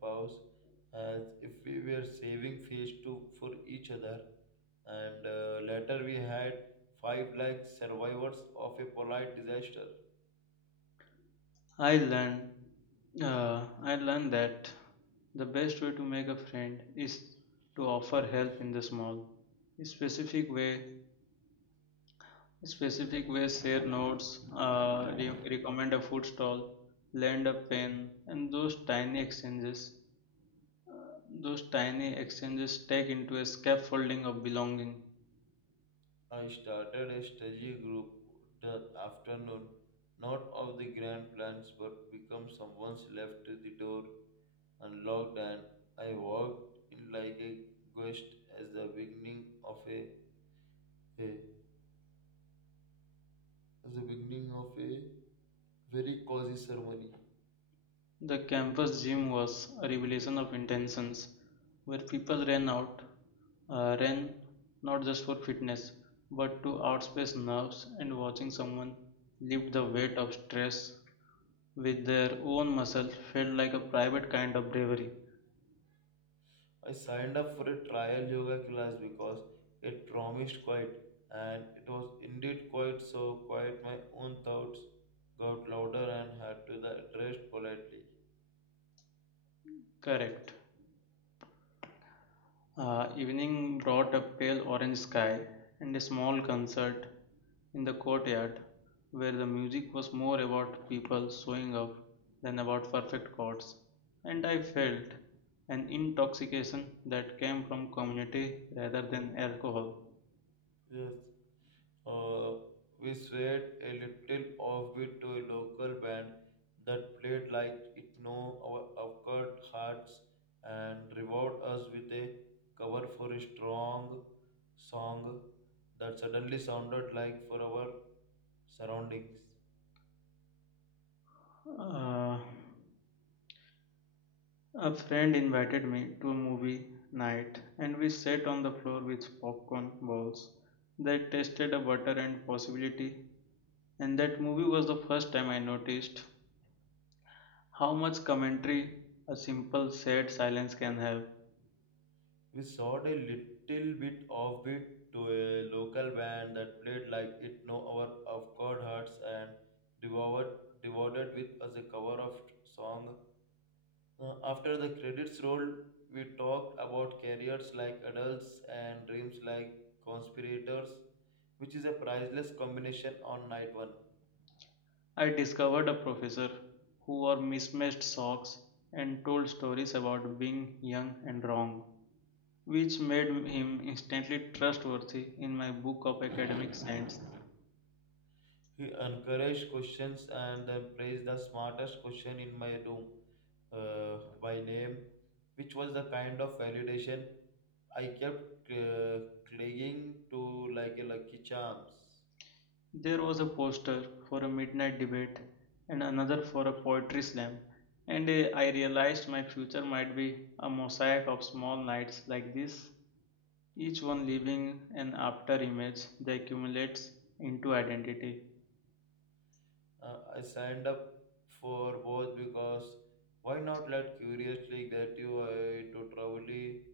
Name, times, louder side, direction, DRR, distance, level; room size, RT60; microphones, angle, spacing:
voice 1, 0.0-0.3 0.9-4.2 4.9-6.5 7.0-9.9 23.5-25.6 36.3-38.0 38.6-39.7 40.2-44.0 44.8-45.6 46.0-46.5 46.9-47.6 47.9-48.2 48.5-50.1 51.2-51.4 53.8-55.1 55.9-57.1 69.8-70.0 76.8-79.4 79.8-80.9 81.3-84.8 85.4-88.0 110.9-111.1 112.1-112.6 113.0-116.3 116.9-117.7 118.2-120.2 120.6-122.3 122.8-124.2 124.8-125.4 126.0-127.9 128.8-129.3 148.7-148.9 152.5-153.4 153.7-154.8 155.1-159.5 160.0-160.5 160.8-162.3 162.8-163.1 164.2-165.7 166.1-169.7 170.1-170.9 171.7-173.9 186.2-187.4 188.8-193.0 193.7-195.0 195.6-197.3 197.9-198.3 198.7-199.2 199.5-201.2 201.4-201.8 220.0-221.0 221.6-222.9 223.4-226.7, right 2 dB, 30° right, 7 dB, 0.7 m, -39 dB
voice 2, 11.8-12.5 13.1-14.9 15.3-17.2 17.8-19.2 19.8-20.8 22.2-26.7 27.1-29.9 30.9-35.0 58.2-61.3 61.9-63.1 63.7-64.4 64.8-65.9 66.3-68.9 69.4-70.9 71.8-75.1 89.6-90.6 92.0-92.2 92.8-97.0 97.7-98.7 99.1-102.0 102.4-103.7 104.2-105.2 105.7-109.9 131.7-132.7 134.7-140.5 141.0-143.2 144.0-146.3 147.3-148.9 149.3-151.3 175.2-176.6 177.1-178.6 178.9-181.8 182.7-187.2 202.4-202.5 202.9-205.4 205.9-207.6 208.1-212.9 213.8-217.1 217.4-218.4, left 6 dB, 70° left, 10 dB, 1.1 m, -34 dB
8.8 x 8.1 x 4.6 m, 0.70 s
omnidirectional pair, 1.2 m